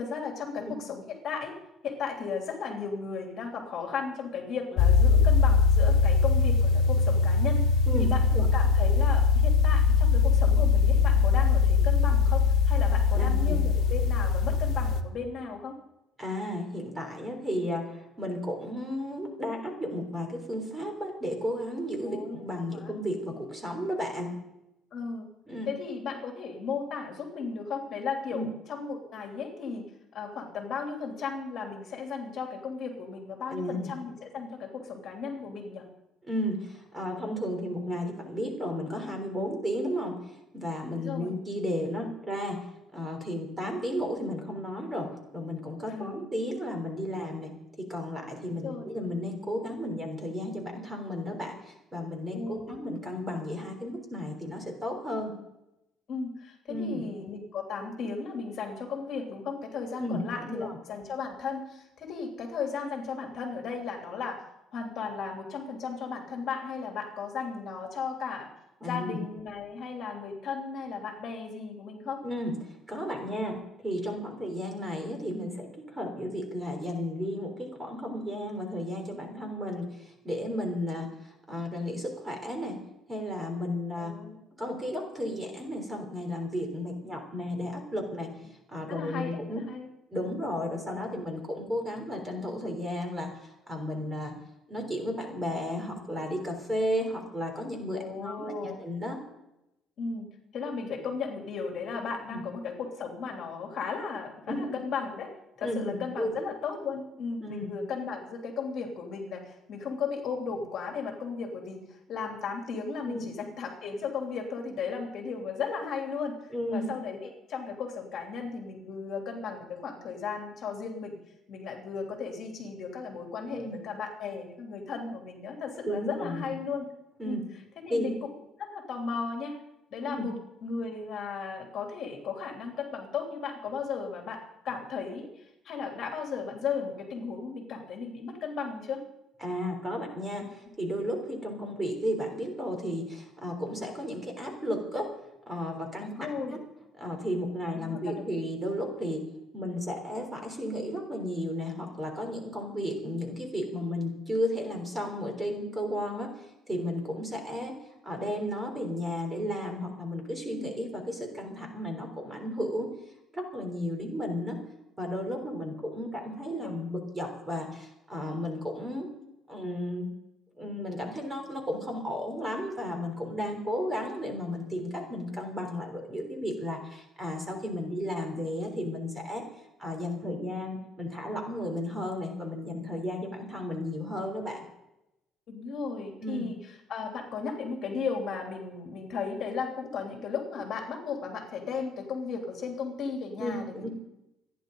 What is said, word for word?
Thật ra là trong cái cuộc sống hiện tại ấy, hiện tại thì, ờ, rất là nhiều người đang gặp khó khăn trong cái việc là giữ cân bằng giữa cái công việc và cái cuộc sống cá nhân. Thì Ừm, bạn có cảm thấy là hiện tại trong cái cuộc sống của mình ấy, bạn có đang ở thế cân bằng không? Hay là bạn có đang à. nghiêng về một bên nào và mất cân bằng ở một bên nào không? À, hiện tại á thì, à, mình cũng đang áp dụng một vài cái phương pháp á để cố gắng giữ việc Ồ, cân hay bằng giữa quá! công việc và cuộc sống đó bạn. Ừ, thế Ừm, thì bạn có thể mô tả giúp mình được không? Đấy là, kiểu, ừm, trong một ngày ấy thì, ờ, khoảng tầm bao nhiêu phần trăm là mình sẽ dành cho cái công việc của mình và bao nhiêu phần trăm à. mình sẽ dành cho cái cuộc sống cá nhân của mình nhỉ? Ừm, ờ, thông thường thì một ngày thì bạn biết rồi, mình có hai mươi bốn tiếng, đúng hông? Và Đúng mình rồi. nên chia đều nó ra, ờ, thì tám tiếng ngủ thì mình không nói rồi, rồi mình cũng có tám tiếng là mình đi làm nè, thì còn lại thì Đúng mình rồi. nghĩ là mình nên cố gắng mình dành thời gian cho bản thân mình đó bạn, và mình nên cố gắng mình Ồ. cân bằng giữa hai cái mức này thì nó sẽ tốt hơn. Ừm, thế thì Ừm, mình có tám tiếng là mình dành cho công việc, đúng không? Cái thời gian còn ừm, lại đúng thì là rồi. mình dành cho bản thân. Thế thì cái thời gian dành cho bản thân ở đây là nó là hoàn toàn là một trăm phần trăm cho bản thân bạn, hay là bạn có dành nó cho cả À. gia đình này, hay là người thân, hay là bạn bè gì của mình không? Ừm, có bạn nha. Thì trong khoảng thời gian này á, thì mình sẽ kết hợp giữa việc là dành riêng một cái khoảng không gian và thời gian cho bản thân mình để mình, à, ờ, rèn luyện sức khỏe nè, hay là mình, à, Ồ, có một cái góc thư giãn nè, sau một ngày làm việc mệt nhọc nè, đầy áp lực nè. Ờ, rất là rồi hay mình đấy, rất là cũng hay. đúng rồi, rồi sau đó thì mình cũng cố gắng là tranh thủ thời gian là, à, mình, à, nói chuyện với bạn bè, hoặc là đi cà phê, hoặc là có những bữa ăn ngon với gia Ồ! đình đó. Ừm, thế là mình phải công nhận một điều đấy là bạn đang Ừm, có một cái cuộc sống mà nó khá là khá là cân bằng đấy, thật sự là ừm, cân bằng rất là tốt luôn. Ừm, mình ừm. vừa cân bằng giữa cái công việc của mình này, mình không có bị ôm đồm quá về mặt công việc, bởi vì làm tám tiếng là mình Ừm, chỉ dành tám tiếng cho công việc thôi, thì đấy là một cái điều mà rất là hay luôn. Và ừm, sau đấy thì trong cái cuộc sống cá nhân thì mình vừa cân bằng được cái khoảng thời gian cho riêng mình, mình lại vừa có thể duy trì được các cái mối quan hệ với ừm, cả bạn bè, với cả người thân của mình nữa, thật sự là đúng rất là rồi. hay luôn. Ừm, Ừm, thế thì thì mình cũng rất là tò mò nha. Đấy là ừm, một người mà có thể có khả năng cân bằng tốt như bạn, có bao giờ mà bạn cảm thấy hay là đã bao giờ bạn rơi vào một cái tình huống mà mình cảm thấy mình bị mất cân bằng chưa? à, có bạn nha. Thì đôi lúc khi trong công việc thì bạn biết rồi thì, ờ, cũng sẽ có những cái áp lực á, ờ, và căng thẳng á. Ừ, Ờ, thì một ngày mình làm hoàn toàn việc đồng ý. thì đôi lúc thì mình sẽ phải suy nghĩ rất là nhiều nè, hoặc là có những công việc, những cái việc mà mình chưa thể làm xong ở trên cơ quan á, thì mình cũng sẽ, ờ, đem nó về nhà để làm, hoặc là mình cứ suy nghĩ và cái sự căng thẳng này nó cũng ảnh hưởng rất là nhiều đến mình á. Và đôi lúc là mình cũng cảm thấy là bực dọc và, ờ, mình cũng Ừm, ừm, mình cảm thấy nó nó cũng không ổn lắm và mình cũng đang cố gắng để mà mình tìm cách mình cân bằng lại v giữa cái việc là, à, sau khi mình đi làm về á thì mình sẽ, ờ, dành thời gian mình thả lỏng người mình hơn nè, và mình dành thời gian cho bản thân mình nhiều hơn đó bạn. Đúng rồi, Ừm, thì, ờ, bạn có nhắc đến một cái điều mà mình mình thấy đấy là cũng có những cái lúc mà bạn bắt buộc là bạn phải đem cái công việc ở trên công ty về nhà ừm, để đúng.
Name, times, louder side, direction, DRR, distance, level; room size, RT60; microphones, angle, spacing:
voice 1, 0.0-1.5 1.8-7.7 8.0-15.8 17.5-17.6 22.0-22.4 22.7-22.9 24.9-25.3 25.6-29.9 30.1-35.9 40.9-41.4 45.9-46.2 48.5-49.2 52.3-52.8 56.1-64.4 64.7-68.5 68.8-72.2 73.5-73.6 84.0-84.4 88.9-89.9 97.9-98.8 100.0-105.3 105.6-121.2 121.5-126.9 127.2-127.4 127.9-128.3 128.6-129.6 129.9-139.0 146.0-146.6 147.7-148.3 166.6-166.7 185.5-186.6 186.9-193.9, left 5 dB, 50° left, 1 dB, 3.1 m, -35 dB
sound 1, 4.8-15.0, left 5 dB, 65° left, 1.5 m, -22 dB
voice 2, 7.9-8.5 13.1-13.6 16.2-24.3 25.5-25.7 28.3-28.5 33.5-33.9 36.3-40.1 40.5-42.6 42.9-47.5 47.8-55.3 56.7-57.1 60.0-60.8 68.8-69.2 72.2-82.8 83.1-84.1 84.6-88.3 88.7-89.7 90.1-94.3 94.7-99.2 102.3-102.4 104.5-104.8 105.6-106.5 107.4-107.7 113.1-113.2 116.5-116.9 123.5-123.8 125.9-126.4 127.2-127.4 127.9-128.1 130.1-130.3 139.4-145.1 145.5-146.5 147.0-149.2 149.5-156.4 156.7-157.7 158.0-162.9 163.3-164.6 165.0-169.1 169.5-170.1 170.6-179.4 179.8-184.6 186.2-186.5 193.4-193.9, left 1 dB, 15° right, 4 dB, 3.5 m, -33 dB
29.0 x 10.5 x 3.9 m, 0.89 s
cardioid pair, 160°, 0 cm